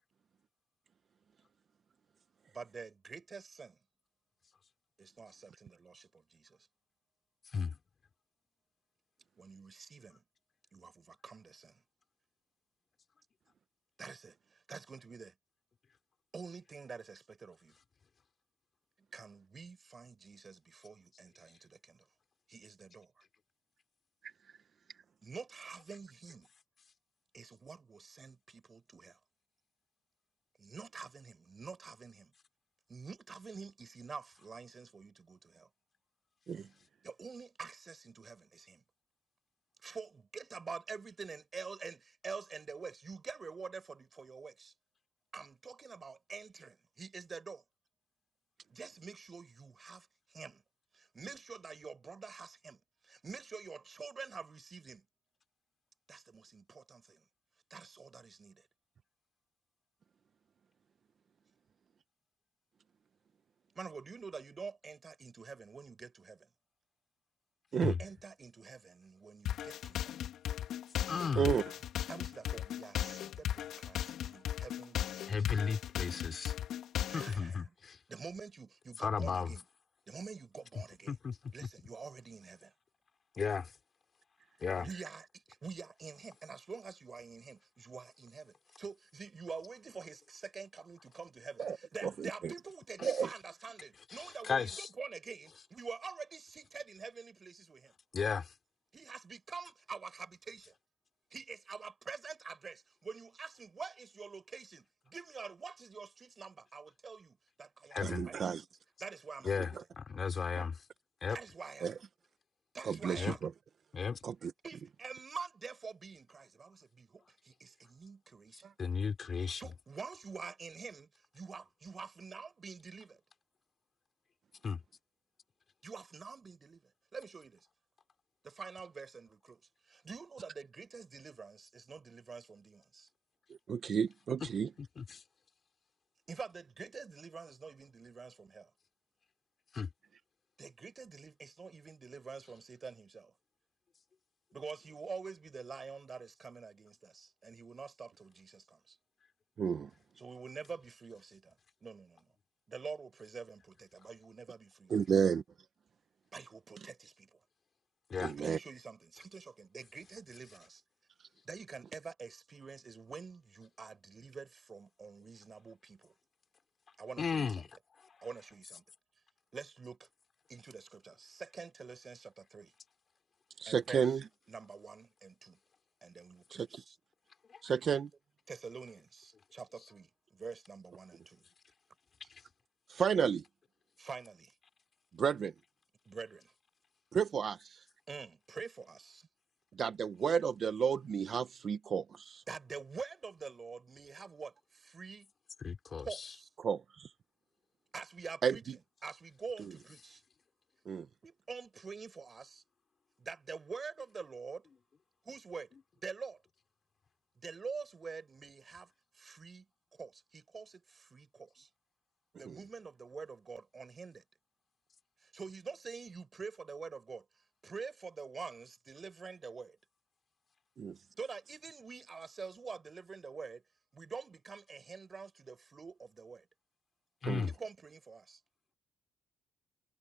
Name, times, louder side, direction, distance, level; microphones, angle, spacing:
voice 1, 2.5-3.8 5.0-6.6 9.4-10.2 10.7-11.8 14.0-15.3 16.3-17.8 19.0-22.0 22.5-23.1 25.2-26.5 27.3-29.2 30.6-32.3 32.9-35.7 37.0-38.8 39.8-44.7 45.3-47.6 48.7-50.6 50.9-55.0 56.1-57.2 57.7-58.7 63.7-66.5 67.7-70.2 72.1-75.6 77.1-77.5 78.1-79.6 80.1-81.1 81.5-82.7 84.8-97.9 98.9-100.7 101.3-108.6 109.0-109.8 111.3-111.9 112.7-113.4 114.6-118.6 119.6-123.2 125.8-127.7 128.4-129.6 129.9-133.1 136.3-138.7 140.6-143.3 144.5-149.0 150.2-151.5 151.8-152.3 152.7-155.1 156.3-157.4 158.4-160.8 161.4-166.1 167.0-167.5 168.2-168.8 169.5-170.1 170.5-172.7 173.7-174.2 174.5-175.6 176.0-177.0 178.5-181.4 184.0-184.5 186.0-186.5 188.1-189.2 192.5-195.3 196.0-196.5 197.9-200.2 201.2-202.6 203.2-204.7 205.2-205.7 206.0-206.4 207.4-209.7 209.9-211.7 212.3-214.2 215.2-217.2 217.6-219.8 221.2-223.6 223.9-226.5 227.5-228.4, right 5 dB, 35° right, 6.9 m, -47 dB
sound 1, 69.5-77.4, left 11 dB, 75° left, 3.5 m, -37 dB
voice 2, 71.1-71.5 75.3-76.5 77.1-78.0 79.0-79.5 81.1-81.4 83.4-83.7 84.6-84.9 93.0-93.1 94.1-94.9 98.1-98.5 107.9-108.3 109.4-110.8 111.2-111.4 113.2-113.3 113.9-114.2 118.8-119.6 124.6-124.8 134.8-135.2 139.7-139.9 158.1-158.3 167.2-167.7 177.5-177.6 182.3-182.4 195.6-196.3 227.2-227.5, left 5 dB, 45° left, 4.8 m, -35 dB
voice 3, 92.0-92.5 93.0-93.3 108.0-108.6 111.8-111.9 112.9-113.5 114.2-114.5 118.6-118.7 133.7-134.7 149.6-149.9 154.9-155.4 158.2-158.6 173.6-174.2 176.5-176.8 177.6-178.1 182.9-183.4 185.1-185.5 187.1-187.8 189.7-192.4 196.6-197.1 198.4-198.6 200.9-201.1 212.5-212.6 220.8-221.0 227.2-227.5, right 7 dB, 55° right, 1.3 m, -32 dB
cardioid pair, 90°, 0 cm